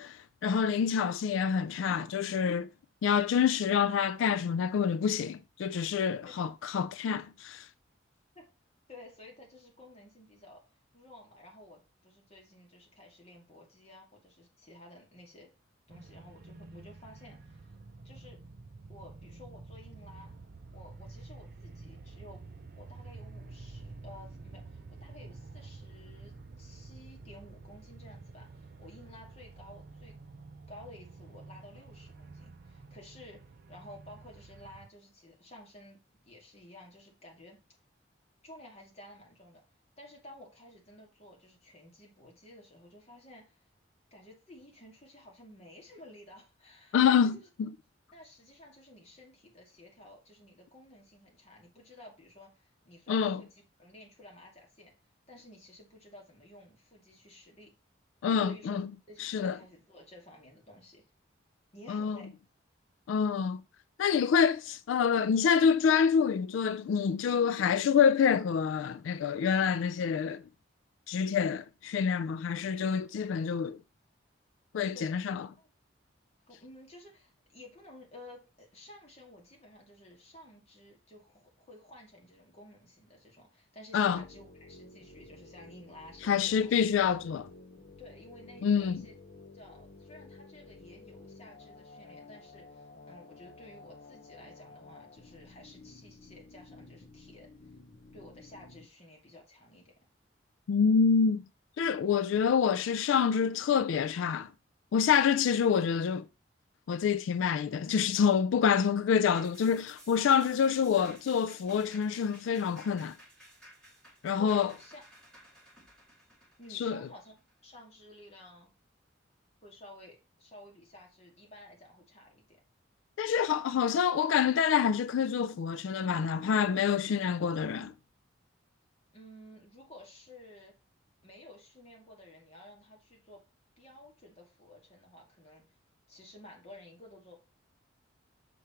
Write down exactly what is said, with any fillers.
然后灵巧性也很差，就是你要真实让他干什么，他根本就不行，就只是好好看。对，所以它就是功能性比较弱嘛。然后我不是最近就是开始练搏击啊，或者是其他的那些东西，然后我就会我就发现，就是我比如说我做硬拉，我我其实我自己只有我大概有五十呃没有，我大概有四十七点五公斤这样子吧。我硬拉最高最高的一次我拉到六十公斤，可是然后包括就是拉就是起上身也是一样，就是感觉重量还是加的蛮重的。但是当我开始真的做就是拳击搏击的时候，就发现感觉自己一拳出去好像没什么力道。但是嗯那实际上就是你身体的协调，就是你的功能性很差，你不知道，比如说你虽然腹嗯肌可能练出了马甲线，但是你其实不知道怎么用腹肌去使力，所以说嗯嗯，最近是的。才开始做这方面的东西，也很累。嗯嗯，那你会呃，你现在就专注于做，你就还是会配合那个原来那些举铁训练吗？还是就基本就会不减少？不，嗯，就是也不能呃呃上身我基本上就是上肢就会会换成这种功能性的这种，但是下嗯，肢我还是继续就是像硬拉什么还这种。是必须要做。对，因为那那嗯些叫虽然它这个也有下肢的训练，但是嗯，我觉得对于我自己来讲的话，就是还是器械加上就是铁，对我的下肢训练比较强一点。嗯，就是我觉得我是上肢特别差，我下肢其实我觉得就我自己挺满意的，就是从不管从各个角度，就是我上肢就是我做俯卧撑是非常困难，然后哦，像女生做好像上肢力量会稍微稍微比下肢一般来讲会差一点。但是好好像我感觉大家还是可以做俯卧撑的吧，哪怕没有训练过的人。嗯，如果是没有训练过的人，你要让他去做标准的俯卧撑的话，可能其实蛮多人一个都做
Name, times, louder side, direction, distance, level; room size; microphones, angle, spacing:
voice 1, 0.0-2.7 3.0-7.7 46.9-47.3 53.1-53.4 58.2-58.9 59.2-59.6 61.9-62.2 63.1-63.6 64.0-70.4 71.1-73.8 74.7-75.4 83.9-84.2 86.2-87.5 88.6-89.0 100.7-101.4 101.8-104.5 104.9-106.3 106.9-113.2 114.2-114.7 116.7-117.0 123.2-127.9, left 7 dB, 90° left, 0.3 m, -27 dB
voice 2, 8.9-10.6 10.9-15.5 15.9-17.8 18.0-18.4 18.9-20.4 20.7-22.4 22.8-30.2 30.7-37.6 38.4-39.6 40.0-43.6 44.1-47.5 48.1-54.9 55.3-57.7 58.3-58.8 59.1-61.0 61.7-62.3 73.4-73.5 74.9-75.7 76.5-86.7 88.0-89.1 89.5-97.5 98.1-99.9 114.4-115.0 116.6-117.4 117.6-118.7 119.6-122.6 129.1-130.8 131.2-133.4 133.8-135.6 136.1-137.4, left 1 dB, 35° left, 2.4 m, -53 dB
sound 1, 15.9-34.9, right 3 dB, 50° right, 0.5 m, -49 dB
sound 2, 84.1-98.9, left 3 dB, 50° left, 0.7 m, -53 dB
sound 3, 109.3-118.0 118.5-118.6, equal, 5° left, 2.9 m, -56 dB
6.9 x 4.8 x 4.4 m
head